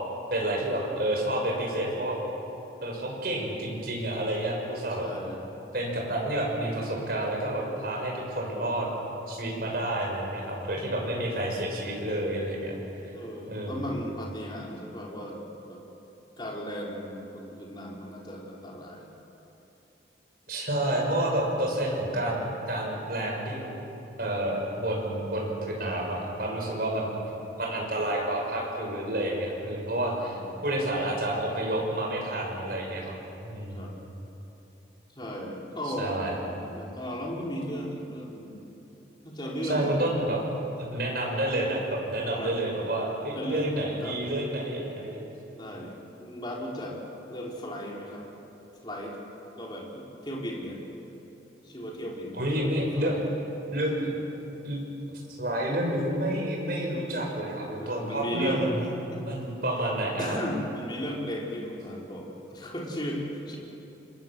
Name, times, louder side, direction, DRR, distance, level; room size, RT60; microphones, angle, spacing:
voice 1, 0.3-2.2 2.8-5.1 5.7-8.9 9.3-12.7 13.5-13.9 20.5-23.8 24.2-27.1 27.6-33.1 33.4-33.9 35.8-36.3 39.7-40.4 40.8-45.2 52.3-53.2 53.7-54.1 54.6-54.8 55.4-58.8 59.2-60.4, right 1 dB, 55° right, -1 dB, 6.2 m, -29 dB
voice 2, 5.0-5.4 13.1-15.8 16.4-19.1 30.2-30.5 33.8-33.9 35.2-38.6 39.2-39.9 42.4-42.5 43.3-44.2 45.6-47.0 47.3-48.3 48.8-49.2 49.6-50.8 51.6-52.4 52.7-53.2 57.7-58.8 59.1-59.2 60.2-63.6, equal, 25° left, -3 dB, 3.8 m, -36 dB
26.5 x 23.0 x 7.5 m, 2.9 s
head